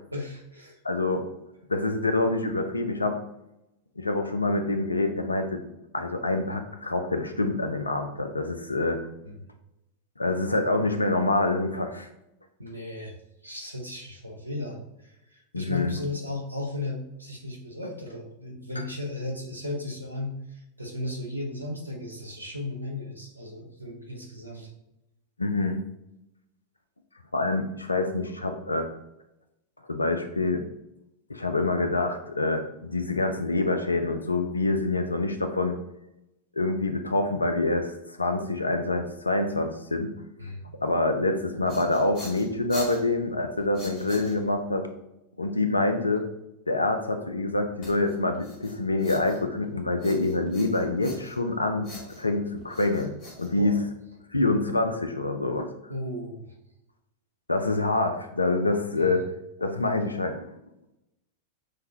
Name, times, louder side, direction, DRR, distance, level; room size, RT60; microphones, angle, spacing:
voice 1, 0.1-0.8 9.2-9.4 12.6-13.1 13.4-24.7 40.4-40.6 53.5-53.8 55.9-56.5 58.9-59.2, left 2 dB, 90° right, 0 dB, 0.8 m, -35 dB
voice 2, 0.8-1.2 1.7-3.2 4.0-5.6 5.9-9.0 10.2-12.1 15.5-16.0 18.8-18.9 25.4-25.8 27.3-28.9 29.9-30.6 31.3-35.8 36.6-37.9 38.2-40.1 40.8-44.9 45.4-46.3 46.7-51.9 52.2-53.8 54.3-55.7 57.5-59.2 59.6-60.5, left 2 dB, 80° left, 7 dB, 0.4 m, -26 dB
sound 1, 41.4-44.8 47.8-49.7 50.0-51.5 51.8-54.1, left 1 dB, 40° left, 1.4 m, -44 dB
6.4 x 2.2 x 2.8 m, 0.89 s
figure-of-eight pair, 90°, 0 cm